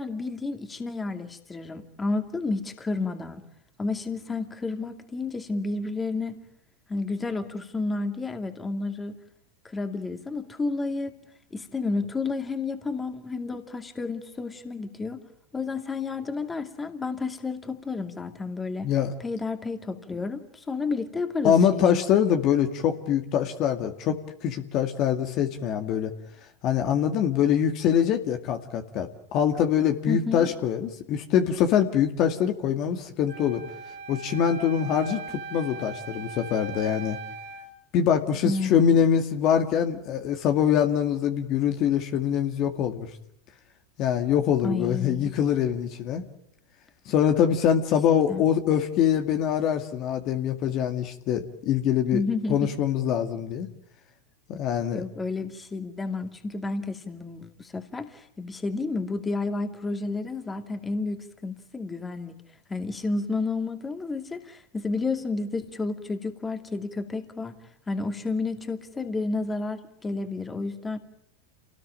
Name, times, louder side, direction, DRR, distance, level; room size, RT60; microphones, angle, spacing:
voice 1, 0.0-3.4 3.8-6.4 6.9-9.1 9.6-11.1 11.5-15.2 15.5-18.9 19.2-21.9 30.1-30.5 38.4-39.1 44.6-45.3 48.3-48.4 52.1-52.7 54.9-62.3 62.7-67.6 67.9-71.0, left 3 dB, 15° left, 7 dB, 2.6 m, -31 dB
voice 2, 18.8-19.1 21.4-26.1 26.6-33.6 34.1-37.2 37.9-43.1 44.0-46.2 47.1-52.2 52.5-53.7 54.5-55.0, left 9 dB, 45° left, 6 dB, 2.1 m, -24 dB
Wind instrument woodwind instrument, 33.3-37.7, right 4 dB, 70° right, 3.7 m, -39 dB
28.0 x 19.0 x 9.0 m, 0.74 s
hypercardioid pair, 100°, 0 cm